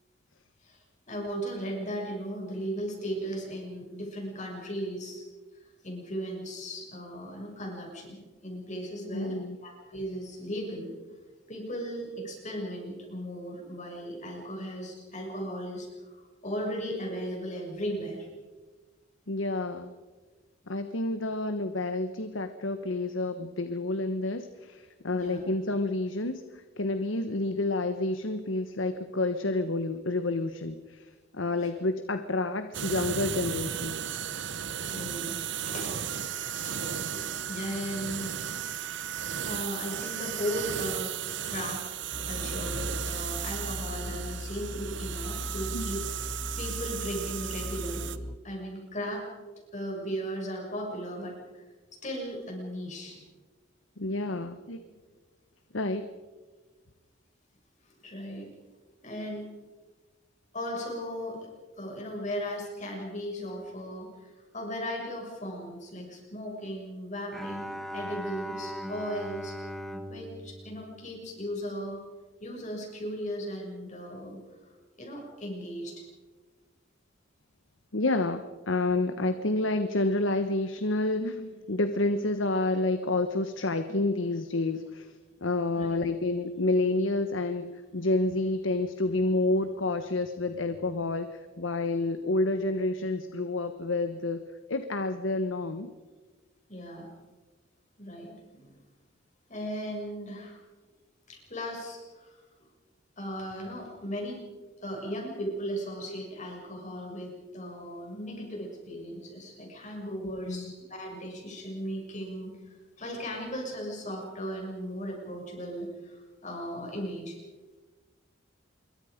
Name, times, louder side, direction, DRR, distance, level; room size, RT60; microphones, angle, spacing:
voice 1, 1.1-5.2 5.8-9.4 9.6-10.9 11.5-16.1 16.4-18.3 25.1-25.4 31.6-31.7 34.8-38.4 39.4-41.1 41.4-41.8 42.2-46.0 46.6-48.2 48.4-49.2 49.7-51.6 52.0-53.2 57.9-58.5 59.0-59.5 60.5-61.5 61.8-69.6 70.1-72.0 72.4-74.4 75.0-76.0 85.8-85.9 96.7-97.1 98.0-98.8 99.5-100.6 101.3-102.4 103.2-104.4 104.8-117.4, equal, 40° left, 0 dB, 6.8 m, -37 dB
voice 2, 9.1-9.6 19.3-19.9 20.7-34.0 45.7-45.9 54.0-54.8 55.7-56.1 77.9-94.4 94.7-95.9 110.2-110.7, left 2 dB, 75° left, 9 dB, 1.2 m, -29 dB
sound 1, 32.7-48.2, right 9 dB, 65° right, 1.0 m, -35 dB
sound 2, 42.1-48.4, left 1 dB, 20° left, 0.7 m, -38 dB
Bowed string instrument, 67.3-71.8, equal, ahead, 1.7 m, -39 dB
26.5 x 23.5 x 5.2 m, 1.3 s
head